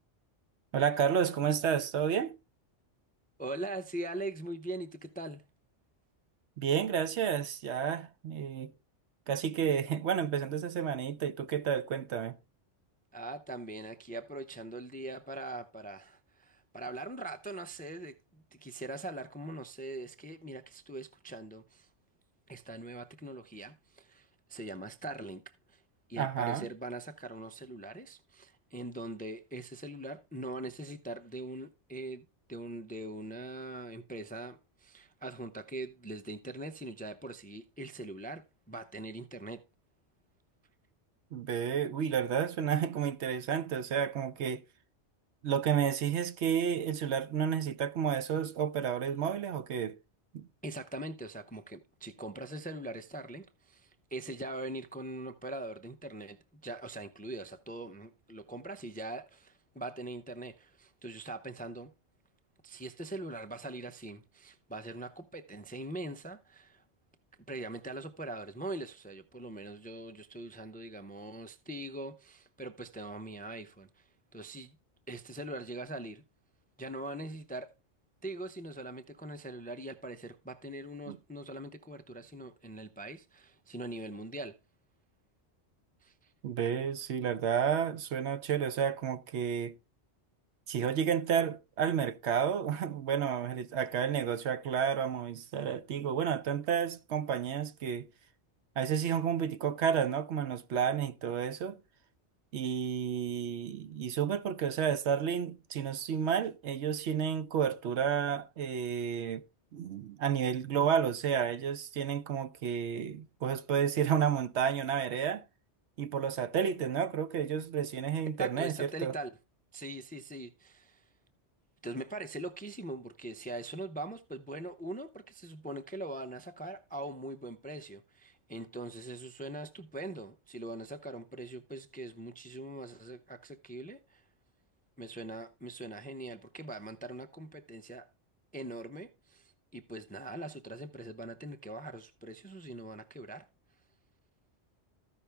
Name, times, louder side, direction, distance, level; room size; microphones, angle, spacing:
voice 1, 0.7-2.4 6.6-8.7 9.3-12.4 26.2-26.7 41.3-44.6 45.4-50.0 50.3-50.5 81.1-81.2 86.4-89.7 90.7-98.1 98.8-101.8 102.5-109.4 109.7-115.4 116.0-119.1, right 8 dB, 70° right, 0.9 m, -31 dB
voice 2, 3.4-5.4 13.1-21.9 22.5-25.8 26.1-39.6 50.6-61.9 62.6-66.8 67.5-74.8 75.1-76.2 76.8-77.7 78.2-84.5 86.0-86.3 118.4-119.3 119.7-121.0 121.8-134.2 135.0-138.1 138.5-143.5, right 2 dB, 15° left, 0.3 m, -42 dB
14.0 x 5.6 x 3.4 m
omnidirectional pair, 1.2 m